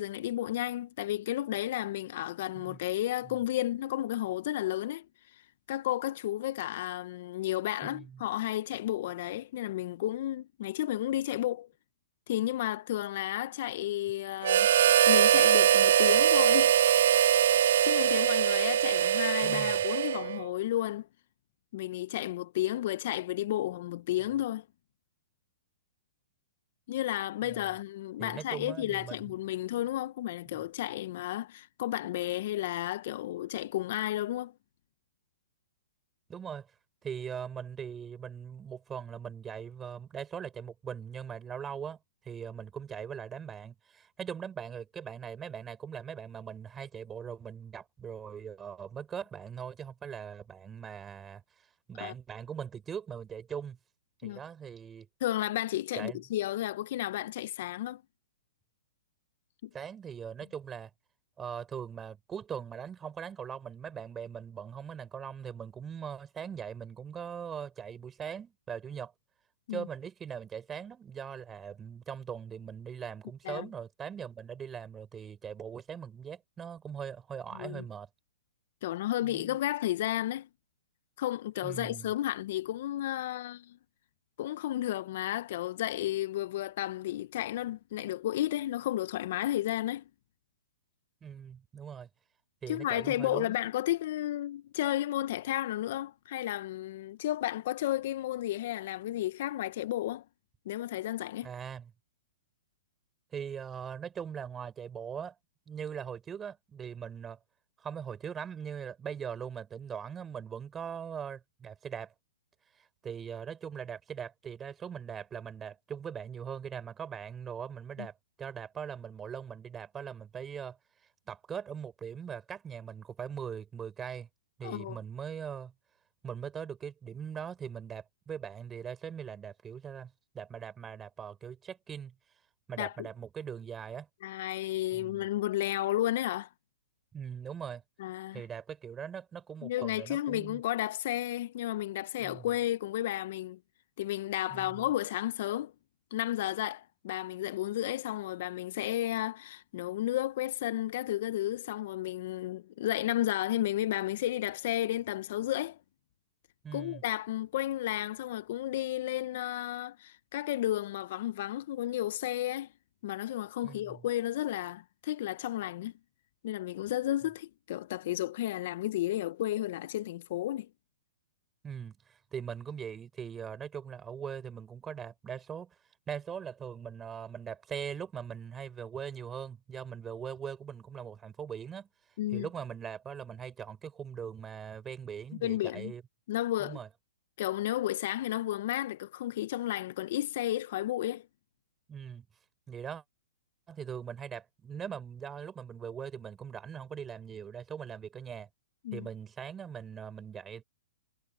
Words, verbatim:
dừng lại đi bộ nhanh, tại vì cái lúc đấy là mình ở gần một cái ờ, công viên, nó có một cái hồ rất là lớn ấy. Các cô các chú với cả ừm, nhiều bạn lắm họ hay chạy bộ ở đấy, nên là mình cũng ngày trước mình cũng đi chạy bộ. Thì nhưng mà thường là chạy ờ, mình chạy được một tiếng thôi, chứ mình thấy mọi người á, chạy khoảng hai ba bốn cái vòng hồ ấy luôn. Mình thì chạy một tiếng, vừa chạy vừa đi bộ khoảng một tiếng thôi. Như là bây giờ Dạ. Thì bạn nói chạy chung ấy á, thì thì là chạy mình một mình thôi đúng không, không phải là kiểu chạy mà có bạn bè hay là kiểu chạy cùng ai đâu đúng không? đúng rồi. Thì ờ, mình thì mình một phần là mình chạy và đa số là chạy một mình, nhưng mà lâu lâu á thì ờ, mình cũng chạy với lại đám bạn. Nói chung đám bạn rồi cái bạn này mấy bạn này cũng là mấy bạn mà mình hay chạy bộ rồi mình gặp rồi ờ, mới kết bạn thôi, chứ không phải là bạn mà Ờ, bạn bạn của mình từ trước mà mình chạy chung. Thì được. đó thì Thường là bạn chỉ chạy chạy buổi chiều thôi à, có khi nào bạn chạy sáng không? sáng thì ờ, nói chung là ờ, thường mà cuối tuần mà đánh không có đánh cầu lông, mình mấy bạn bè mình bận không có đánh cầu lông thì mình cũng ờ, sáng dậy mình cũng có chạy buổi sáng vào chủ nhật, Ừ. chứ mình ít khi nào mình chạy sáng lắm, do là trong tuần thì mình đi làm cũng À, sớm rồi, tám giờ mình đã đi làm rồi, thì chạy bộ buổi sáng mình cũng giác nó cũng hơi hơi oải hơi ừ. mệt. Kiểu nó hơi bị gấp gáp thời gian đấy, không kiểu dậy Ừ. sớm hẳn thì cũng ờ, cũng không được, mà kiểu dậy vừa vừa tầm thì chạy nó lại được có ít đấy, nó không được thoải mái thời gian đấy. Ừ, đúng rồi, thì Chứ nó ngoài chạy cũng chạy hơi bộ là đuối. bạn có thích chơi cái môn thể thao nào nữa không? Hay là trước bạn có chơi cái môn gì hay là làm cái gì khác ngoài chạy bộ không? Nếu mà thời gian rảnh ấy. À thì ờ, nói chung là ngoài chạy bộ á, như là hồi trước á thì mình ờ, không phải hồi trước lắm, như là bây giờ luôn mà thỉnh thoảng á, mình vẫn có ờ, đạp xe đạp. Thì ờ, nói chung là đạp xe đạp thì đa số mình đạp là mình đạp chung với bạn nhiều hơn, khi nào mà có bạn đồ á mình mới đạp. Cho đạp á là mình mỗi lần mình đi đạp á là mình phải ờ, tập kết ở một điểm và cách nhà mình cũng phải mười mười cây Ồ. thì mình mới ờ, mình mới tới được cái điểm đó. Thì mình đạp với bạn thì đa số như là đạp kiểu sao ta, đạp mà đạp mà đạp ờ, kiểu check-in, mà đạp Đạp mà đạp một cái đường dài á. dài Ừ. một lèo luôn đấy hả? Ừ, đúng rồi. À, Thì đạp cái kiểu đó nó nó cũng một như phần ngày là nó trước mình cũng cũng có đạp xe, nhưng mà mình đạp xe ở ừ, quê cùng với bà mình. Thì mình đạp vào ừ, mỗi buổi sáng sớm, năm giờ dậy, bà mình dậy bốn rưỡi, xong rồi bà mình sẽ à, nấu nước, quét sân, các thứ các thứ. Xong rồi mình dậy năm giờ thì mình với bà mình sẽ đi đạp xe đến tầm sáu rưỡi, cũng ừ, đạp quanh làng, xong rồi cũng đi lên ờ, các cái đường mà vắng vắng không có nhiều xe ấy, mà nói chung là không ừ, khí ở quê nó rất là thích, là trong lành ấy, nên là mình cũng rất rất rất thích kiểu tập thể dục hay là làm cái gì đấy ở quê hơn là ở trên thành phố này. ừ. Thì mình cũng vậy. Thì ờ, nói chung là ở quê thì mình cũng có đạp, đa số đa số là thường mình ờ, mình đạp xe lúc mà mình hay về quê nhiều hơn, do mình về quê quê của mình cũng là một thành phố biển á. Thì Ừ, lúc mà mình đạp á là mình hay chọn cái khung đường mà ven biển bên để biển chạy. nó Đúng vừa rồi. kiểu nếu buổi sáng thì nó vừa mát để có không khí trong lành, còn ít xe ít khói bụi ấy. Ừ. Vậy đó. Thì thường mình hay đạp, nếu mà do lúc mà mình về quê thì mình cũng rảnh, không có đi làm nhiều, đa số mình làm việc ở nhà. Ừ. Thì mình sáng á, mình ờ, mình dậy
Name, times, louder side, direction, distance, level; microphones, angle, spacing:
voice 1, 0.0-5.0 5.3-5.4 5.7-11.7 12.3-14.7 15.0-16.8 17.1-17.3 17.8-21.1 21.7-24.7 26.9-34.5 52.0-52.1 54.2-54.4 55.2-58.0 59.6-59.7 69.7-69.9 73.4-73.7 77.5-77.8 78.8-80.5 81.2-83.8 84.4-90.0 92.7-100.2 100.6-101.5 124.6-125.0 132.8-133.1 134.2-136.5 138.0-138.4 139.6-143.6 144.0-145.7 146.1-155.8 156.7-162.7 163.0-165.9 166.4-170.7 182.2-182.5 185.4-185.9 186.3-186.8 187.4-191.3 198.8-199.1, left 13 dB, 55° left, 1.5 m, -32 dB
voice 2, 7.8-8.2 19.4-19.7 27.4-27.7 28.2-29.2 30.5-30.7 36.3-36.7 37.0-42.0 42.2-51.4 51.9-53.8 54.2-55.1 55.9-56.2 59.7-60.9 61.4-69.1 69.7-78.1 79.2-79.6 81.6-82.1 91.2-92.1 92.6-93.5 101.4-101.9 103.3-105.4 105.7-107.4 107.8-112.1 112.8-120.8 121.3-124.3 124.6-125.7 126.2-132.1 132.7-134.1 134.9-135.3 137.1-137.8 138.3-140.6 142.2-142.5 144.5-144.9 156.6-157.0 163.6-164.1 171.6-175.7 176.1-181.9 182.3-186.0 186.6-186.9 191.9-192.2 192.7-193.0 193.7-198.5 198.9-200.6, right 7 dB, 15° right, 6.2 m, -41 dB
Harmonica, 14.4-20.5, right 10 dB, 65° right, 0.4 m, -23 dB
hypercardioid pair, 125°, 0 cm